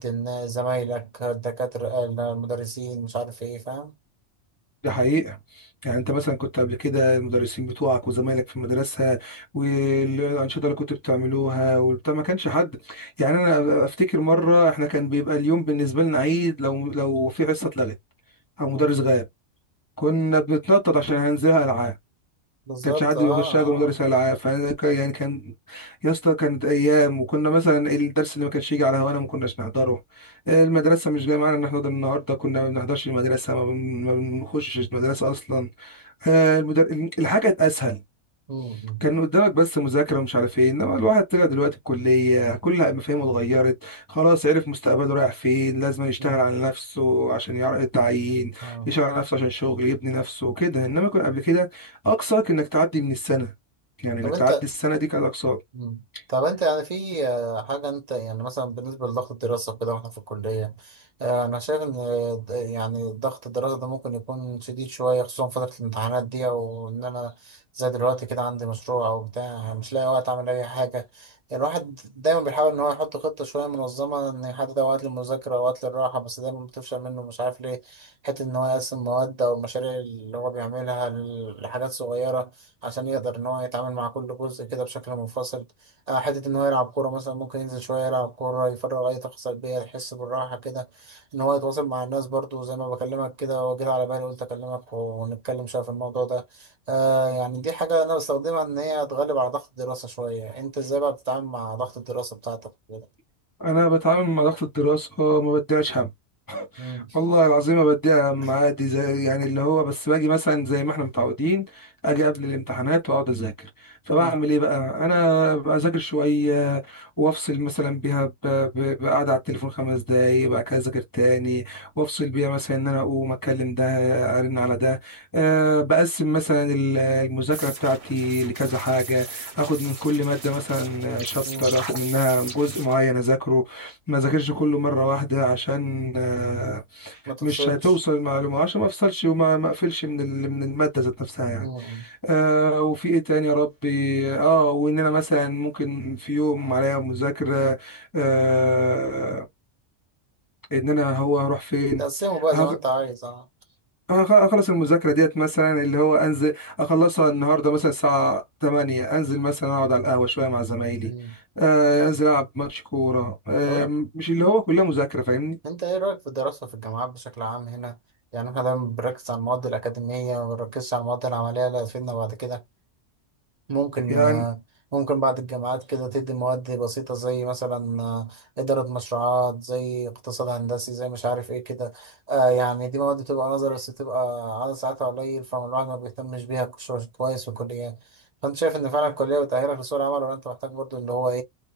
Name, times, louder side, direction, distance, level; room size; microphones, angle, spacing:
voice 1, 0.0-3.9 18.7-18.8 22.7-23.9 38.5-39.0 46.2-46.4 48.6-48.9 54.2-54.6 55.7-56.0 56.3-82.5 82.8-85.6 86.1-103.1 106.8-107.2 114.2-114.3 131.5-131.7 137.3-137.9 141.6-142.1 152.0-153.4 161.0-161.4 163.7-163.9 165.6-167.9 168.3-172.6 173.7-174.6 174.9-188.0 188.4-191.4, right 3 dB, 40° right, 0.8 m, -27 dB
voice 2, 4.8-5.4 5.8-17.9 18.6-19.2 20.0-21.9 22.8-38.0 39.0-53.5 54.0-54.5 54.8-55.6 103.6-106.1 106.5-149.4 150.7-152.0 152.5-152.7 154.1-161.1 161.6-165.6 174.1-174.4, right 1 dB, 20° left, 0.9 m, -22 dB
sound 1, 127.5-133.0, right 4 dB, 60° right, 1.3 m, -36 dB
3.5 x 2.3 x 2.7 m
omnidirectional pair, 1.3 m